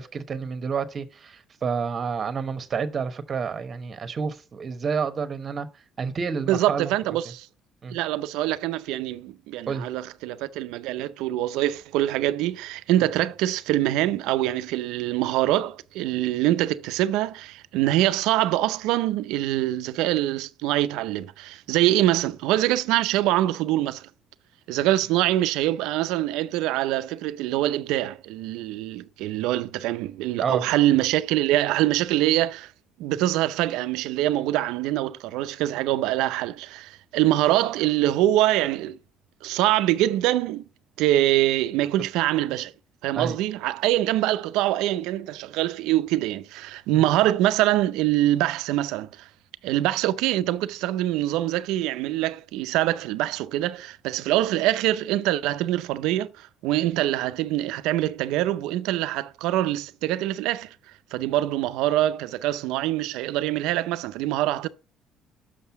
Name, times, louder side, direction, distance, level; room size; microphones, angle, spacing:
voice 1, 0.0-5.7 6.0-6.9 7.8-7.9 9.7-9.9 30.4-30.6 43.2-43.4, right 6 dB, 40° right, 1.0 m, -29 dB
voice 2, 6.5-7.5 7.9-24.1 24.7-32.7 33.0-39.0 39.4-40.6 41.0-42.7 43.0-49.3 49.6-60.7 61.1-64.7, right 14 dB, 85° right, 0.5 m, -24 dB
6.5 x 5.5 x 5.8 m
supercardioid pair, 85°, 0 cm